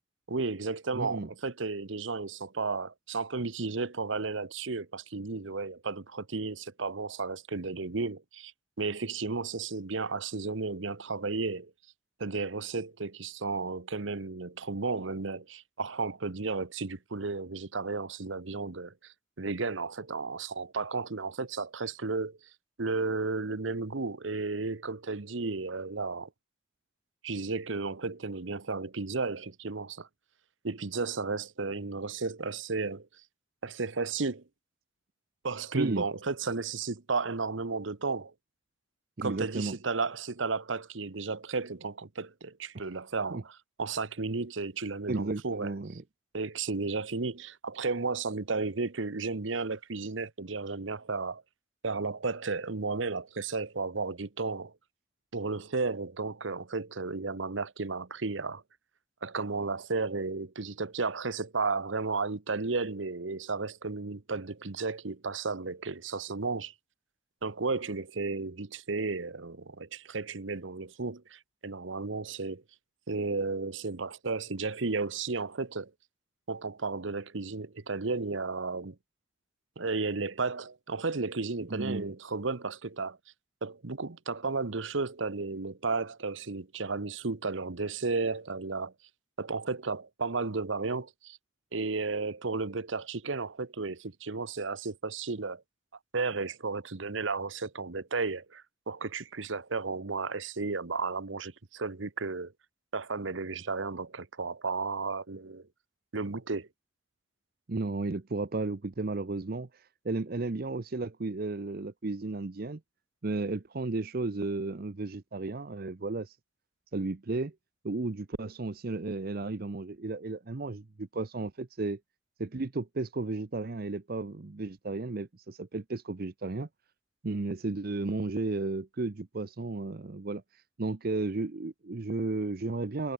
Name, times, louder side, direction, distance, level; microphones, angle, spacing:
voice 1, 0.3-8.5 8.8-11.7 12.2-22.4 22.8-26.3 27.2-30.1 30.6-33.1 33.6-34.4 35.4-38.3 39.2-45.7 46.3-51.4 51.8-54.7 55.3-58.6 59.2-66.7 67.4-72.6 73.1-75.9 76.5-79.0 79.8-83.2 83.6-88.9 89.4-91.4 91.7-95.6 96.1-102.5 102.9-105.7 106.1-106.7, right 4 dB, 75° right, 1.1 m, -33 dB
voice 2, 0.9-1.3 35.7-36.0 39.2-39.8 43.3-43.4 45.1-46.0 81.7-82.1 107.7-112.8 113.2-116.4 116.9-117.5 117.8-122.0 122.4-126.7 127.2-130.4 130.8-133.1, right 3 dB, 50° right, 0.7 m, -33 dB
head